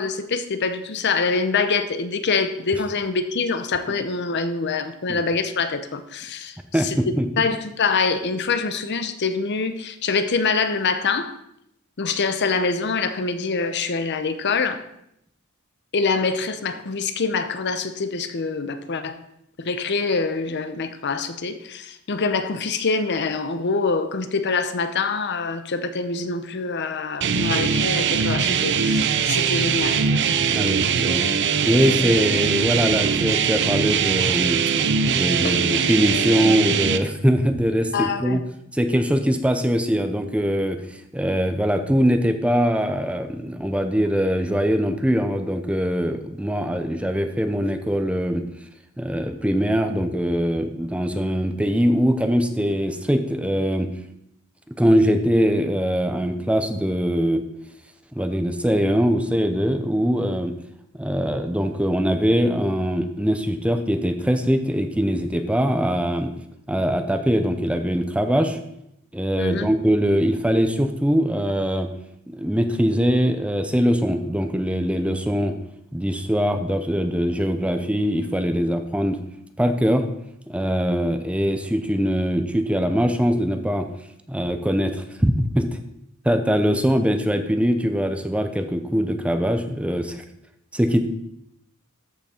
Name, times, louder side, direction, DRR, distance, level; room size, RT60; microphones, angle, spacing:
voice 1, 0.0-6.5 7.4-11.3 12.0-14.8 15.9-19.2 19.6-30.4 35.4-35.6 37.9-38.4 69.4-69.7, left 4 dB, 55° left, 10 dB, 0.8 m, -25 dB
voice 2, 6.7-7.5 30.5-31.2 31.7-34.6 35.1-38.4 38.7-48.4 49.0-53.9 54.7-57.4 58.1-60.5 60.9-66.3 66.7-68.6 69.1-71.9 72.3-75.5 75.9-79.2 79.6-80.1 80.5-83.9 84.3-85.7 86.2-90.2 90.7-91.0, equal, 5° right, 7 dB, 0.6 m, -22 dB
sound 1, 27.2-37.0, right 6 dB, 55° right, 0.6 m, -21 dB
13.5 x 5.9 x 4.4 m, 0.77 s
head